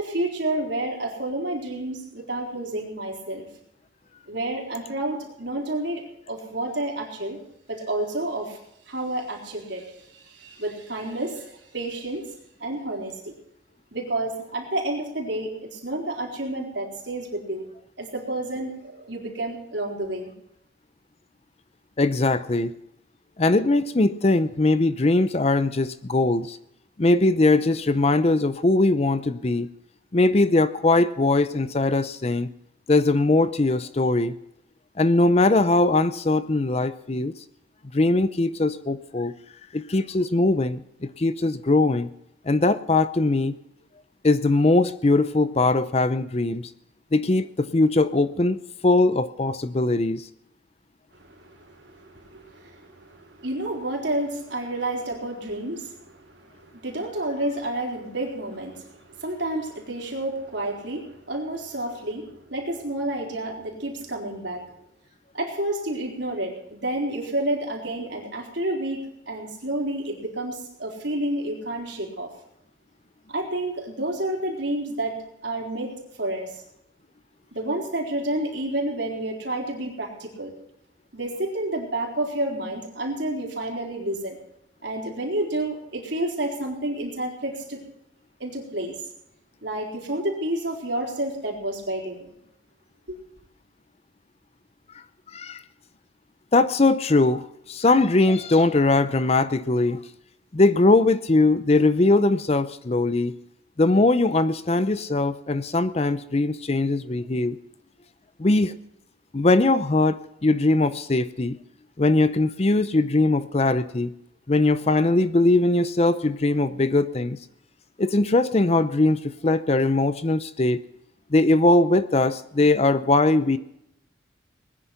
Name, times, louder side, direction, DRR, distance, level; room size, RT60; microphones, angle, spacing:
voice 1, 0.0-3.5 4.3-6.0 6.3-7.4 7.7-8.6 8.9-12.3 12.6-13.3 13.9-17.6 18.0-20.3 51.1-64.6 65.3-72.3 73.3-75.1 75.4-76.6 77.5-80.5 81.1-84.4 84.8-87.8 88.4-89.0 89.6-92.3 93.1-93.2, right 1 dB, 65° right, 0 dB, 4.0 m, -30 dB
voice 2, 22.0-22.7 23.4-26.6 27.0-29.7 30.1-32.5 32.9-34.3 35.0-37.3 37.9-39.3 39.7-42.1 42.5-43.6 44.2-46.7 47.1-50.2 95.3-95.6 96.5-100.1 100.5-103.4 103.8-107.6 108.4-108.7 109.3-111.6 112.0-114.1 114.5-117.4 118.0-120.8 121.3-123.6, left 2 dB, 35° left, 14 dB, 0.5 m, -21 dB
20.0 x 10.0 x 5.8 m, 0.79 s
head